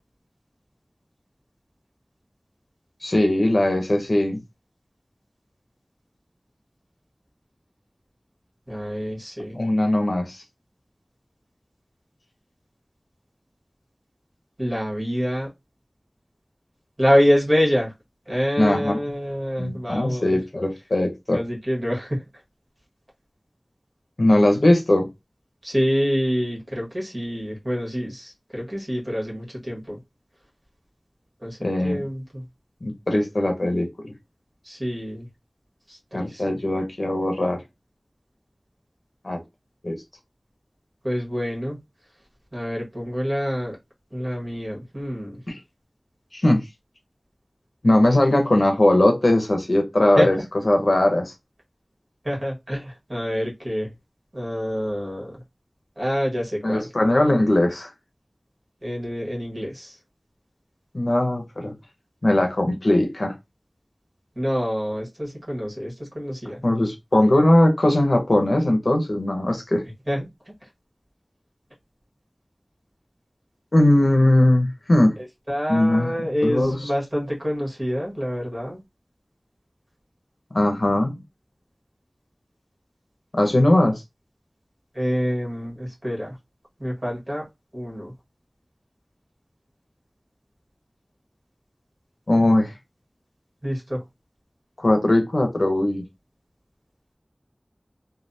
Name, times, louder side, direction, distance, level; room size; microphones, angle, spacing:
voice 1, 3.0-4.4 9.5-10.4 18.6-19.0 19.6-21.4 24.2-25.1 31.6-32.0 32.8-34.1 36.1-37.6 39.2-39.4 39.8-40.0 45.5-45.6 46.3-46.6 47.8-50.4 50.6-51.3 56.6-57.9 60.9-61.7 62.2-63.3 66.6-69.8 73.7-75.2 75.7-76.9 80.5-81.2 83.3-84.0 92.3-92.7 94.8-96.0, left 1 dB, 70° left, 0.8 m, -20 dB
voice 2, 8.7-9.6 14.6-15.5 17.0-17.9 18.3-20.4 21.3-22.2 25.6-30.0 31.4-31.6 31.8-32.4 34.6-35.3 36.1-36.4 41.0-41.8 42.5-43.8 44.1-45.4 50.2-50.3 52.2-53.9 54.3-55.3 56.0-56.9 58.8-59.9 64.4-66.6 70.1-70.3 75.5-78.8 84.9-86.4 86.8-87.4 87.7-88.1 93.6-94.0, equal, 40° right, 1.3 m, -26 dB
3.2 x 2.0 x 2.6 m
wide cardioid pair, 45°, 0 cm